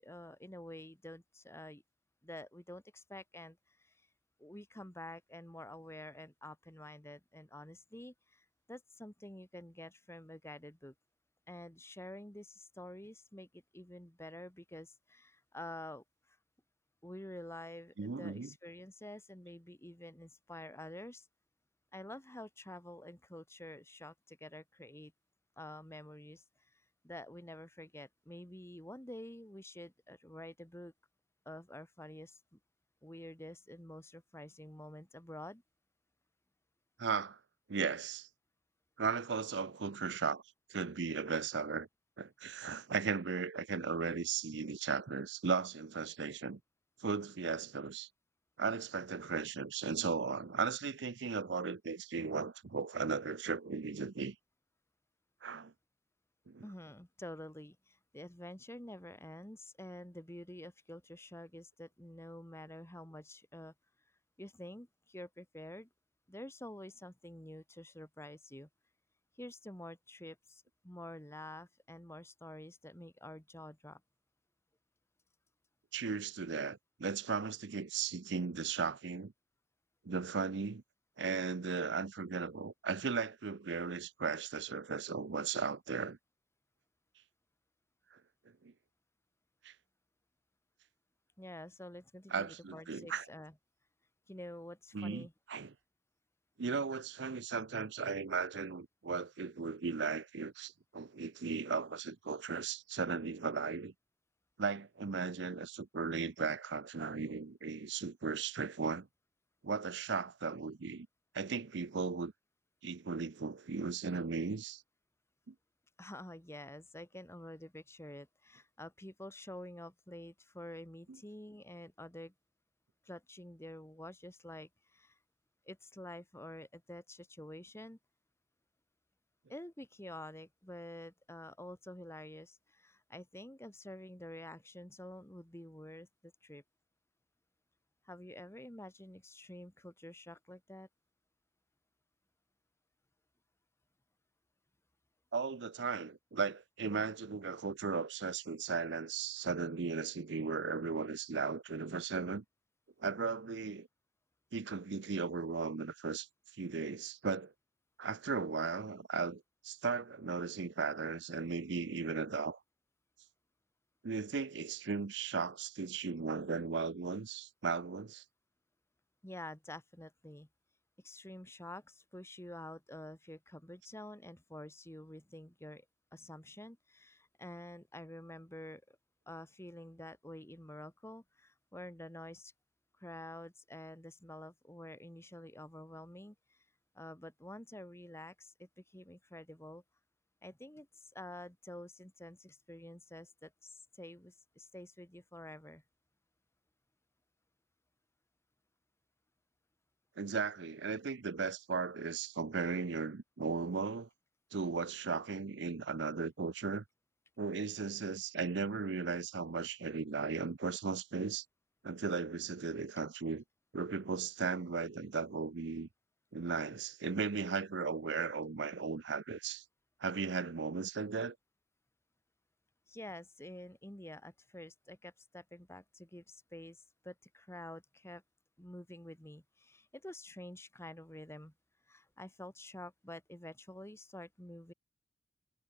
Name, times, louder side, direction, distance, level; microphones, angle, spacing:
voice 1, 0.0-1.8 2.2-3.9 4.4-10.9 11.5-16.0 17.0-21.3 21.9-25.1 25.6-26.4 27.0-30.9 31.5-32.6 33.0-35.6 56.6-63.7 64.4-65.9 66.3-68.7 69.4-74.0 91.4-93.6 94.3-95.3 116.0-122.3 123.0-125.2 125.7-128.0 129.5-136.6 138.1-140.9 169.2-170.5 171.0-175.9 176.1-179.0 179.3-182.5 183.0-186.6 186.9-189.8 190.4-195.8 222.9-228.2 228.6-231.5 231.9-234.7, left 1 dB, 15° left, 2.1 m, -49 dB
voice 2, 18.0-18.5 37.0-37.4 37.7-38.3 39.0-40.4 40.7-41.9 42.2-46.6 47.0-48.1 48.6-54.4 55.4-55.7 56.5-56.6 75.9-79.3 80.0-80.8 81.2-86.2 88.1-88.2 88.6-88.7 89.6-89.7 92.3-93.3 94.9-95.7 96.6-103.9 104.6-109.1 109.6-111.1 111.3-112.3 112.8-114.8 115.5-115.6 145.3-152.4 153.0-153.9 154.5-156.3 156.6-157.5 158.0-162.6 164.0-168.2 200.2-204.1 204.5-206.8 207.4-211.4 211.8-213.4 213.7-215.9 216.3-219.6 220.0-221.4, right 5 dB, 65° right, 0.6 m, -36 dB
head